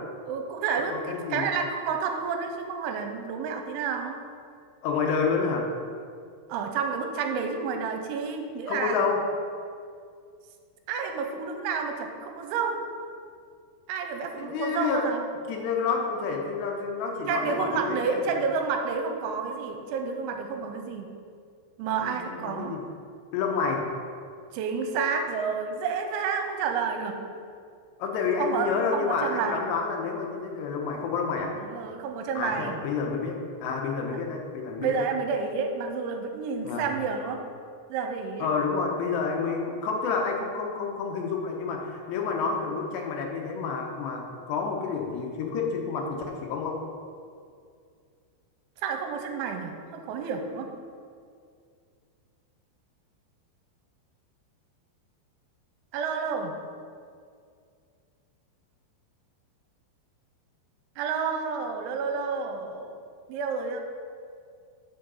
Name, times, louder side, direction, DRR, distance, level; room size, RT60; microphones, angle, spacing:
voice 1, 0.3-4.2 6.5-9.0 10.9-12.8 13.9-15.2 17.3-21.1 21.8-22.8 24.5-27.2 28.4-29.6 31.6-32.8 34.8-37.4 37.9-38.5 48.8-50.7 55.9-56.6 61.0-63.0 63.3-63.8, right 5 dB, 85° right, 4 dB, 3.0 m, -30 dB
voice 2, 0.9-1.5 4.8-5.7 8.7-9.2 14.4-15.1 15.5-18.2 22.0-22.8 23.3-23.8 28.0-31.5 32.4-35.1 36.6-36.9 38.4-46.8, left 5 dB, 75° left, 1 dB, 2.7 m, -29 dB
6.7 x 6.3 x 5.4 m, 2.3 s
omnidirectional pair, 5.6 m